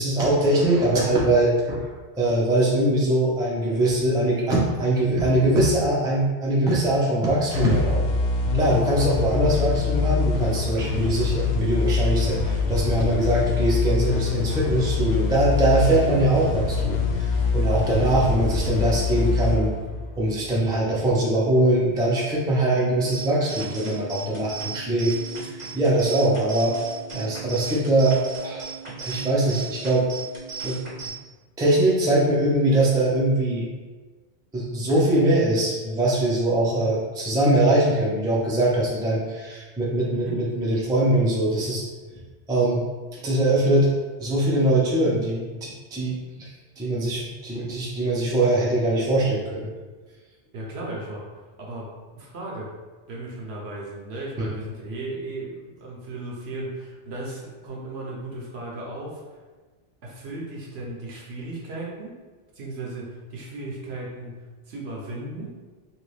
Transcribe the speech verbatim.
ist auch Technik, aber halt, weil, äh, weil es irgendwie so ein gewisse, eine, ein, eine, gewisse, ein, eine gewisse Art von Wachstum erlaubt. Klar, du kannst auch woanders Wachstum haben. Du kannst zum Beispiel, wie du wahrscheinlich, du hast mir einmal gesagt, du gehst gerne ins, ins Fitnessstudio. Da, da erfährt man ja auch Wachstum. Und auch danach, wenn man sich dann das geben kann, um sich dann halt davon zu überholen, dadurch kriegt man halt ein gewisses Wachstum, wenn man auch danach schläft. Ja, das auch, aber es, aber es gibt da, ich weiß nicht, ich glaube, Technik zeigt mir irgendwie, dass da irgendwie so viel mehr ist, was wir so auch äh, zusammen erreichen können, wie du auch gesagt hast, und dann mit, mit, mit, mit, mit den Freunden und so. Das ist, ähm, das eröffnet so viele neue Türen, die, die, die, man sich, die, die, die man sich vorher hätte gar nicht vorstellen können. Ja klar, einfach. Aber Frage, wenn wir schon dabei sind, ne? Ich meine, wir sind ja eh, eh am Philosophieren, und da kommt immer eine gute Frage auf. Erfüllt dich denn die Schwierigkeiten, beziehungsweise die Schwierigkeiten zu überwinden,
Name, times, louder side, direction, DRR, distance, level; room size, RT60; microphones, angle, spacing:
voice 1, 0.0-1.9 2.2-8.0 8.5-19.7 20.2-26.8 27.1-28.7 29.0-30.1 30.6-30.8 31.6-33.7 34.5-41.8 42.5-42.8 43.1-43.9 44.2-46.5 46.8-49.7 54.4-54.5, right 1 dB, 5° right, -5 dB, 0.4 m, -22 dB
sound 1, 7.5-20.8, left 4 dB, 80° left, 0.9 m, -24 dB
sound 2, 23.1-31.1, right 5 dB, 30° right, 0.7 m, -36 dB
voice 2, 50.5-51.2 51.6-51.9 52.1-52.7 53.1-59.2 60.0-62.1 62.5-64.3 64.7-65.5, right 2 dB, 70° right, -3 dB, 1.0 m, -35 dB
2.9 x 2.8 x 3.1 m, 1.3 s
omnidirectional pair, 1.2 m